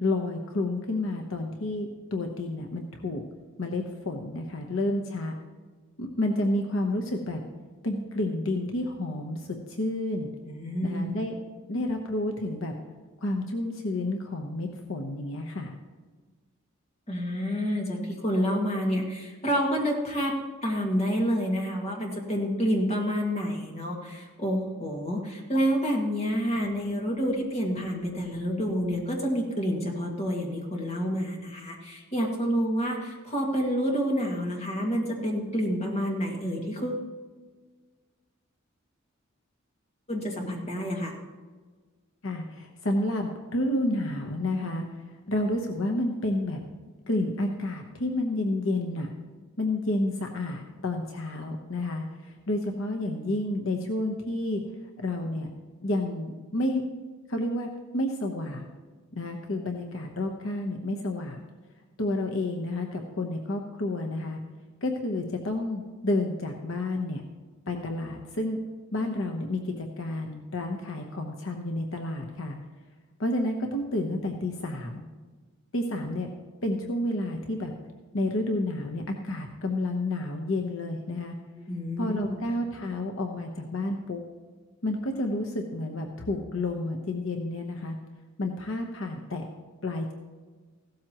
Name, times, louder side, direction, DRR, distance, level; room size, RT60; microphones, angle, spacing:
voice 1, 0.0-3.2 3.6-5.3 6.0-7.4 7.8-10.3 10.8-11.3 11.7-12.7 13.2-15.7 42.2-44.8 45.3-46.6 47.1-49.1 49.6-54.6 55.0-55.5 55.8-56.8 57.3-58.7 59.1-61.4 62.0-64.4 64.8-67.2 67.7-68.6 68.9-72.6 73.2-75.0 75.7-76.3 76.6-77.7 78.1-81.3 82.0-84.2 84.8-88.0 88.4-89.4 89.8-90.1, left 1 dB, 70° left, 3 dB, 1.0 m, -30 dB
voice 2, 10.4-11.1 17.1-37.1 40.1-41.2 81.7-82.5, equal, 30° left, 0 dB, 2.1 m, -28 dB
16.0 x 12.5 x 3.0 m, 1.4 s
head